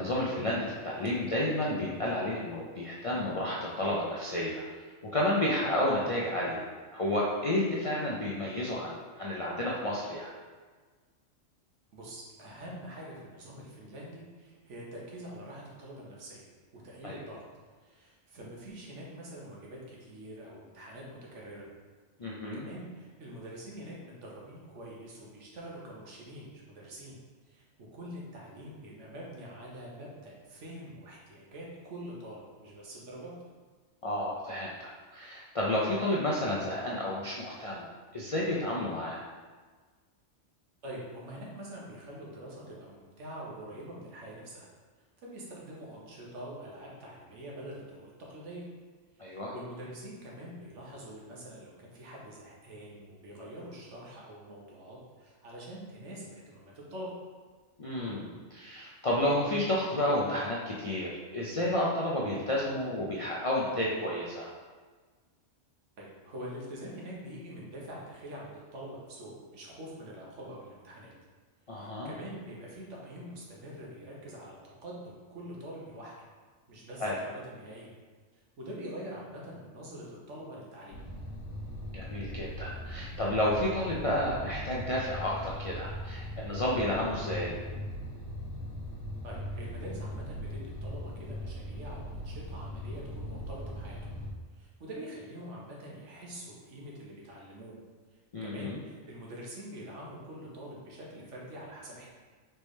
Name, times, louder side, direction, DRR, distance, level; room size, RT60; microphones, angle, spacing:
voice 1, 0.0-4.6 5.1-6.6 6.9-10.3 17.0-17.2 22.2-22.7 34.0-37.9 38.1-39.2 49.2-49.5 57.8-64.5 71.7-72.1 77.0-77.2 81.9-87.6 98.3-98.8, left 1 dB, 55° left, -5 dB, 0.4 m, -31 dB
voice 2, 11.9-16.5 16.7-17.4 17.8-21.7 22.5-27.2 27.5-33.3 40.8-44.7 45.2-48.7 49.2-57.1 66.0-71.1 71.7-76.1 76.7-77.9 78.3-81.0 89.2-94.0 94.5-97.8 98.1-102.1, right 1 dB, 80° right, -3 dB, 1.3 m, -45 dB
sound 1, 80.9-94.3, equal, 90° left, 1.1 m, -39 dB
4.4 x 3.3 x 3.1 m, 1.4 s
omnidirectional pair, 1.2 m